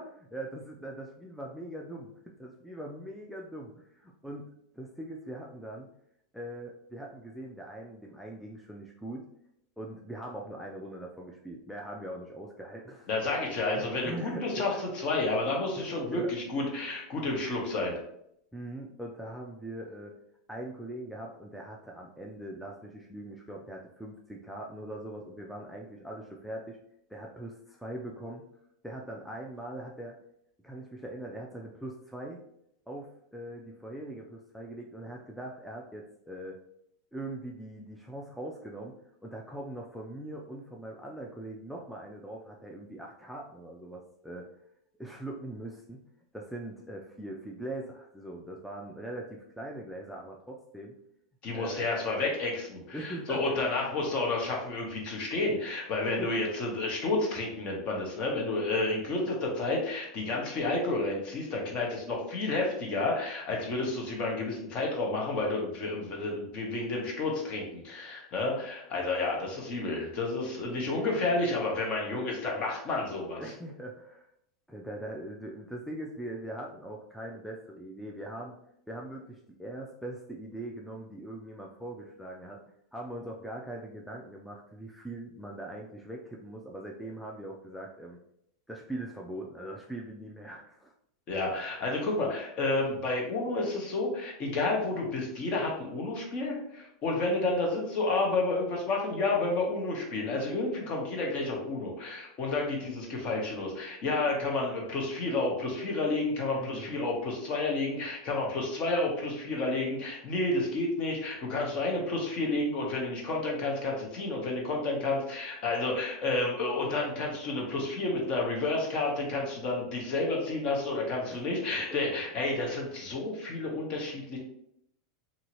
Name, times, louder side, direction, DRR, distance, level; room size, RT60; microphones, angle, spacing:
voice 1, 0.0-5.9 6.3-9.3 9.8-13.1 13.7-14.8 15.8-16.3 18.5-20.2 20.5-26.8 27.1-28.4 28.8-30.1 30.6-32.4 32.9-36.6 37.1-38.9 39.2-44.5 45.0-46.0 46.3-50.9 51.5-51.9 52.9-53.7 56.2-56.3 58.9-59.3 70.9-71.1 73.4-74.3 74.7-78.6 78.9-82.6 82.9-88.2 88.7-90.9 106.5-107.0 121.3-121.5 121.9-122.0, right 1 dB, ahead, -1 dB, 0.3 m, -41 dB
voice 2, 13.1-18.0 51.4-73.4 91.3-124.4, left 2 dB, 40° left, 0 dB, 1.0 m, -30 dB
2.8 x 2.7 x 2.9 m, 0.74 s
supercardioid pair, 130°, 3 cm